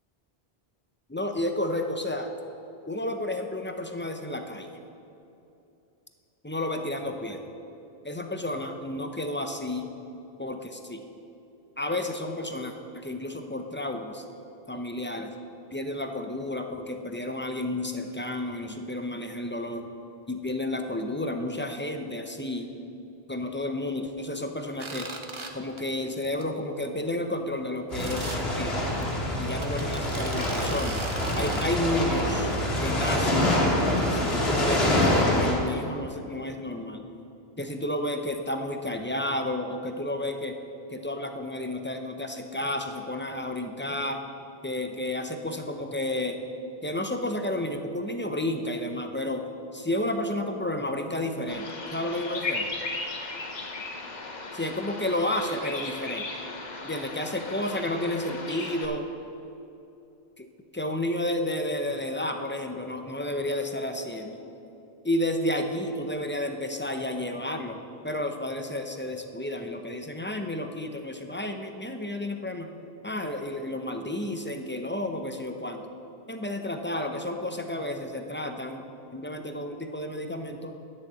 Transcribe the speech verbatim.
No, y es correcto. O sea, uno ve, por ejemplo, una persona de esa en la calle, uno lo ve tirando piedra. Esa persona no quedó así porque sí. A veces son personas que incluso por traumas familiares pierden la cordura porque perdieron a alguien muy cercano y no supieron manejar el dolor y pierden la cordura. Mucha gente así, pero no todo el mundo. Entonces son personas que como que el cerebro como que pierden el control de lo que es y ya no vuelven a sacar la persona. Hay, hay niños que están así, no es normal. Que si tú lo ves que está muy callado o que tú lo ves que, que tú hablas con él y no te, no te hace caso, se pone a brincar, que, que hace cosas como que, que no son cosas que era un niño, porque un niño brinca y demás, pero si es una persona con problemas, brinca diferente. ¿Sabes lo que yo digo? Sí, es como que lo hace, pero diferente. ¿Entiendes? Que hace cosas que no tienen sentido, que, que un niño de, de, de, de edad, por ejemplo, no, no debería de estar haciendo. Y desde allí tú deberías de empezar ya a llevarlo. Pero los padres se, se descuidan y lo que dicen, ay, mi loquito, que dicen, ay, mira, mi niño tiene problemas. Ah, y, y lo maldicen, que loco, que sé yo cuánto. En vez de tratarlo, que son cosas que a veces se tratan simplemente con un tipo de medicamento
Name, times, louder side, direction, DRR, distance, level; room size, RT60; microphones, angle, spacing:
voice 1, 1.1-2.3 2.9-4.7 6.4-7.4 8.0-9.9 10.4-11.0 11.8-14.2 14.7-15.3 15.7-19.8 20.3-22.7 23.3-25.1 25.5-28.8 29.4-31.0 31.4-32.5 32.8-33.6 34.0-37.0 37.6-40.5 40.9-44.2 44.6-46.4 46.8-49.4 49.7-52.7 54.5-56.3 56.8-59.1 60.4-60.5 60.7-64.4 65.0-72.7 73.0-75.8 76.3-78.8 79.1-80.7, left 1 dB, 15° left, 5 dB, 0.5 m, -31 dB
sound 1, 24.8-25.5 25.8-26.0 26.4-26.5 26.8-26.9 28.0-28.4 29.0-29.1 29.6-31.7, right 3 dB, 30° right, 0.7 m, -38 dB
sound 2, 27.9-35.5, left 1 dB, 75° left, 2.0 m, -25 dB
Bird vocalization bird call bird song, 51.5-58.9, left 3 dB, 45° left, 1.0 m, -36 dB
10.5 x 6.4 x 7.5 m, 2.7 s
omnidirectional pair, 1.1 m